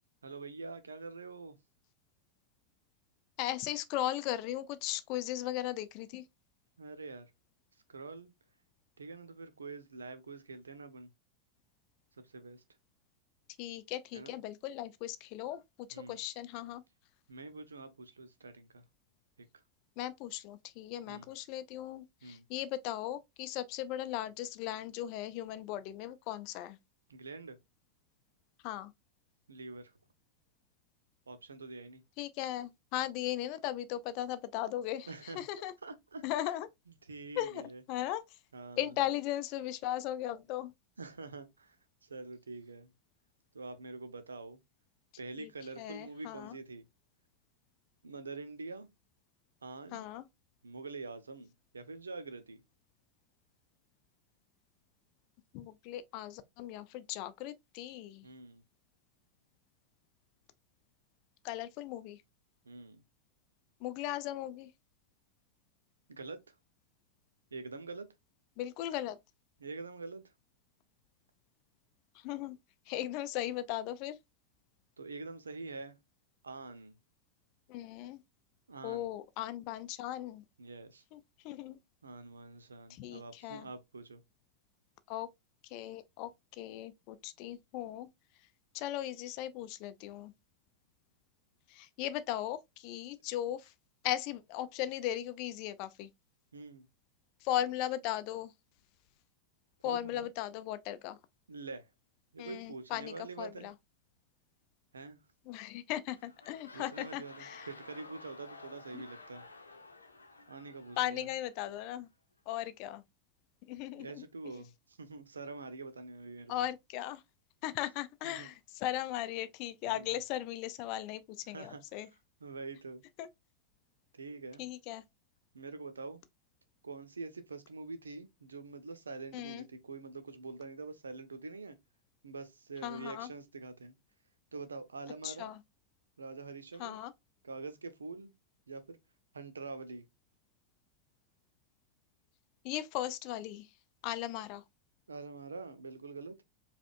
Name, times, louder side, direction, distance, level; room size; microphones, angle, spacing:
voice 1, 0.2-1.6 6.8-7.3 7.9-8.3 9.0-11.1 12.2-12.6 14.1-14.3 15.9-16.2 17.3-18.8 21.1-21.3 22.2-22.5 27.1-27.6 29.5-29.9 31.3-32.0 35.0-35.4 35.8-36.2 37.1-37.8 38.5-38.9 41.0-41.8 42.0-42.9 43.5-44.6 45.2-46.8 48.0-48.9 49.6-50.0 50.6-52.6 58.2-58.6 62.6-63.0 66.1-66.5 67.5-68.1 69.6-70.3 75.0-76.0 76.4-77.0 78.7-79.1 80.6-81.0 82.0-84.2 96.5-96.8 99.8-100.3 101.5-101.9 102.3-103.7 104.9-105.2 106.7-109.4 110.5-111.3 113.9-116.6 118.2-118.5 119.8-120.2 121.5-121.8 122.4-123.0 124.1-124.6 125.5-126.2 126.8-131.8 132.2-133.9 134.5-135.5 136.2-137.0 137.4-138.3 138.7-139.0 139.3-140.1 145.1-146.4, right 3 dB, 75° right, 0.8 m, -45 dB
voice 2, 3.4-6.2 13.6-16.8 20.0-26.8 28.6-28.9 32.2-35.7 36.2-36.7 37.4-37.6 37.9-38.2 38.8-40.7 45.4-45.5 45.8-46.6 49.9-50.3 55.5-58.3 61.4-62.2 63.8-64.7 68.6-69.2 72.1-72.6 72.9-74.2 77.7-78.2 78.8-80.4 81.1-81.2 81.4-81.8 82.9-83.7 85.1-85.3 85.7-86.3 86.6-88.1 88.7-90.3 91.7-93.7 94.0-96.1 97.4-98.5 99.8-101.2 102.4-103.7 105.5-107.7 108.9-109.0 111.0-112.1 112.5-113.0 113.7-114.2 116.5-117.2 117.6-122.1 123.2-123.3 124.6-125.0 129.3-129.7 132.8-133.3 135.2-135.6 136.8-137.1 142.6-143.7 144.0-144.6, left 13 dB, 45° left, 0.5 m, -37 dB
sound 1, 105.8-105.9 106.1-111.9 112.6-112.7, left 3 dB, 80° left, 0.7 m, -53 dB
4.9 x 3.4 x 2.3 m
figure-of-eight pair, 90°, 0 cm